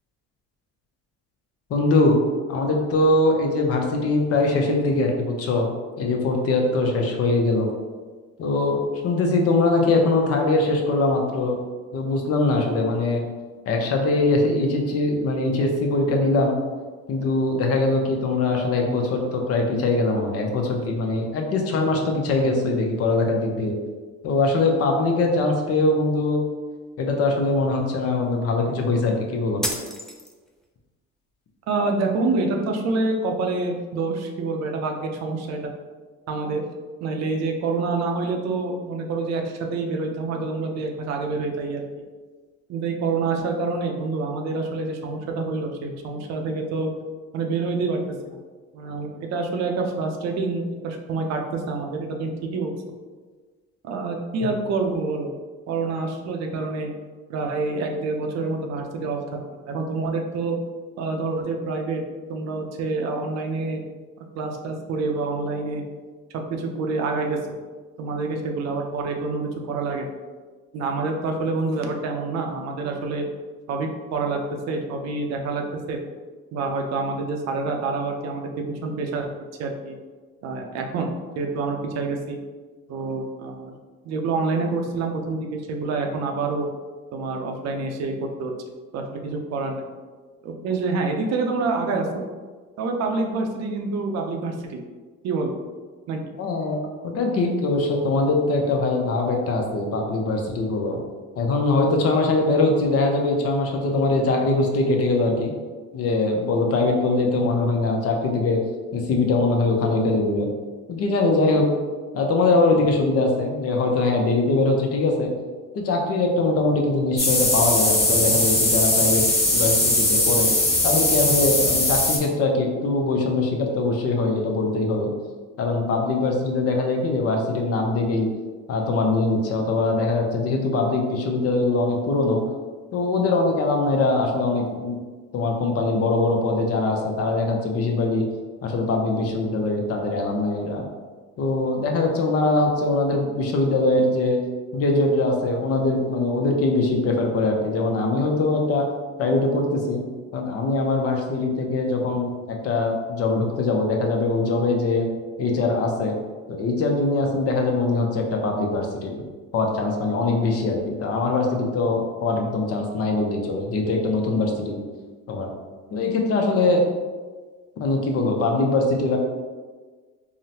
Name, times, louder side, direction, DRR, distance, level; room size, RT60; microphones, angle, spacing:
voice 1, 1.7-2.2 2.5-5.7 6.0-7.7 8.4-11.6 11.9-13.2 13.7-16.5 17.1-23.7 24.2-26.4 27.0-29.6 96.4-96.8 97.0-101.0 101.4-105.5 105.9-108.6 108.9-110.5 110.9-111.7 112.1-115.3 115.7-119.3 119.5-120.5 120.8-125.1 125.6-128.3 128.7-132.4 132.9-135.0 135.3-138.2 138.6-140.8 141.4-144.4 144.7-148.9 149.2-150.0 150.3-155.1 155.4-156.1 156.5-159.2 159.5-164.8 165.3-165.5 165.9-166.8 167.8-169.2, left 2 dB, 50° left, 2 dB, 0.6 m, -22 dB
sound 1, 29.6-30.6, equal, ahead, 0.3 m, -31 dB
voice 2, 31.7-35.7 36.3-36.6 37.0-41.8 42.7-46.9 47.3-48.0 48.3-48.4 48.7-52.7 53.8-55.3 55.7-56.9 57.3-60.6 61.0-62.0 62.3-63.8 64.3-65.8 66.3-67.4 68.0-70.1 70.7-73.3 73.7-76.0 76.5-79.3 79.6-80.0 80.4-82.4 82.9-83.7 84.0-86.7 87.1-88.5 88.9-89.9 90.4-92.2 92.8-94.8 95.2-95.5 96.1-96.2, right 3 dB, 55° right, 3 dB, 0.6 m, -27 dB
sound 2, 117.2-122.2, left 1 dB, 20° left, 1.2 m, -20 dB
3.7 x 2.1 x 2.7 m, 1.4 s
supercardioid pair, 85°, 32 cm